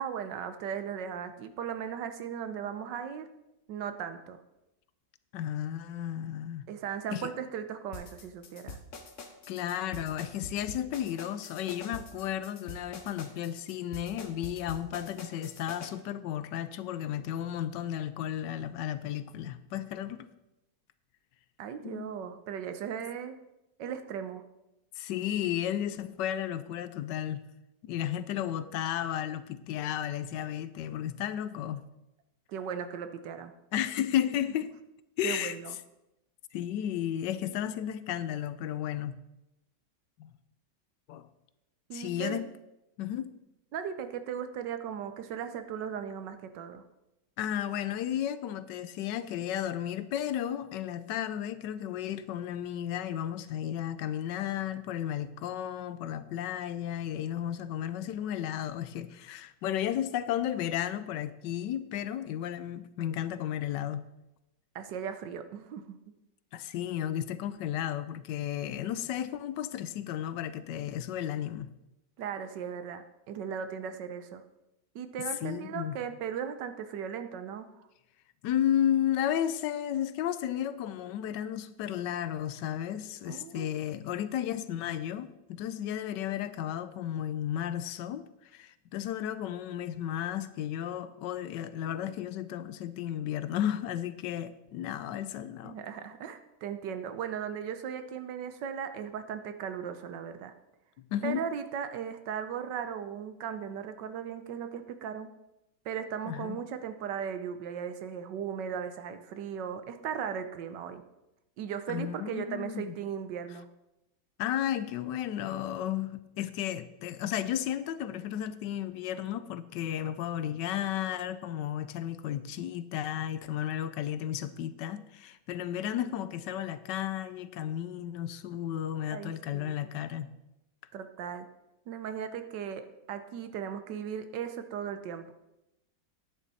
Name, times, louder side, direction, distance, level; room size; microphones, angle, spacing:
voice 1, 0.0-3.3 3.7-4.4 6.7-8.8 21.6-23.4 23.8-24.4 32.5-33.5 35.2-35.8 41.9-42.4 43.7-46.8 64.7-66.0 72.2-74.4 74.9-77.7 83.3-83.7 95.6-100.5 101.2-105.3 105.8-111.0 111.6-113.7 129.1-129.9 130.9-131.5 131.9-135.3, right 8 dB, 75° right, 1.4 m, -37 dB
voice 2, 5.3-6.7 7.1-7.3 9.5-20.3 21.8-22.1 25.0-27.4 27.8-31.8 33.7-34.7 35.2-35.5 36.5-39.1 40.2-40.3 41.1-41.3 41.9-42.5 43.0-43.3 47.4-64.0 66.5-71.7 75.4-76.0 78.4-95.8 101.1-101.4 106.3-106.6 111.9-112.9 114.4-130.3, left 10 dB, 80° left, 1.2 m, -33 dB
sound 1, 7.9-15.9, left 3 dB, 50° left, 1.3 m, -44 dB
10.5 x 9.1 x 4.1 m
omnidirectional pair, 1.9 m